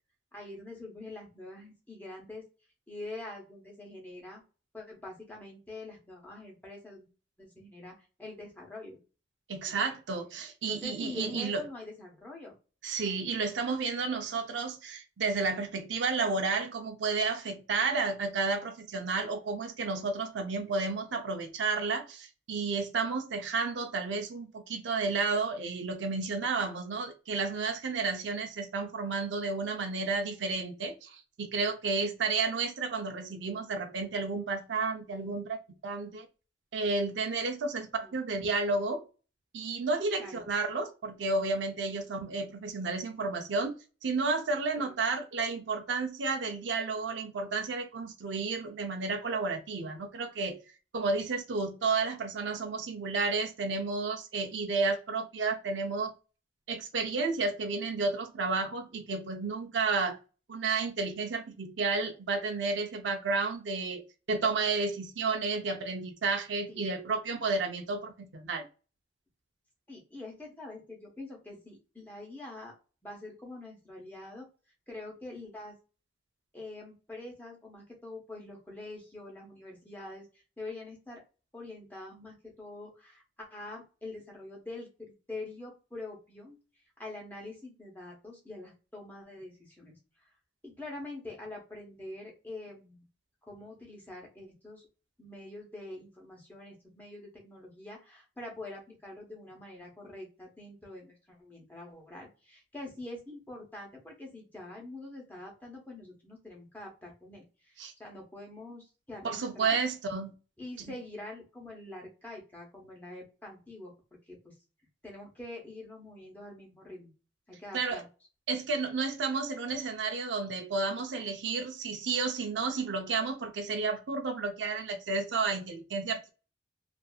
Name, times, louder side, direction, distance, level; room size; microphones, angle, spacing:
voice 1, 0.3-2.4 2.9-4.4 4.7-7.1 7.4-9.0 9.7-9.8 10.7-12.5 37.9-38.1 40.2-40.4 44.8-45.0 66.7-66.9 69.9-72.7 73.0-74.5 74.9-75.7 76.5-80.3 80.6-81.2 81.5-86.6 87.0-90.0 90.6-93.0 93.4-94.8 95.2-107.7 108.0-109.8 110.6-113.9 114.3-114.5 115.0-117.1 117.5-118.1, left 2 dB, 10° left, 0.9 m, -45 dB
voice 2, 9.5-11.6 12.8-36.3 36.7-39.0 39.5-43.8 44.0-50.6 50.9-56.1 56.7-60.2 60.5-64.0 64.3-68.6 107.8-107.9 109.2-110.3 117.7-118.0 118.5-126.2, right 4 dB, 75° right, 0.5 m, -31 dB
2.6 x 2.5 x 2.3 m
head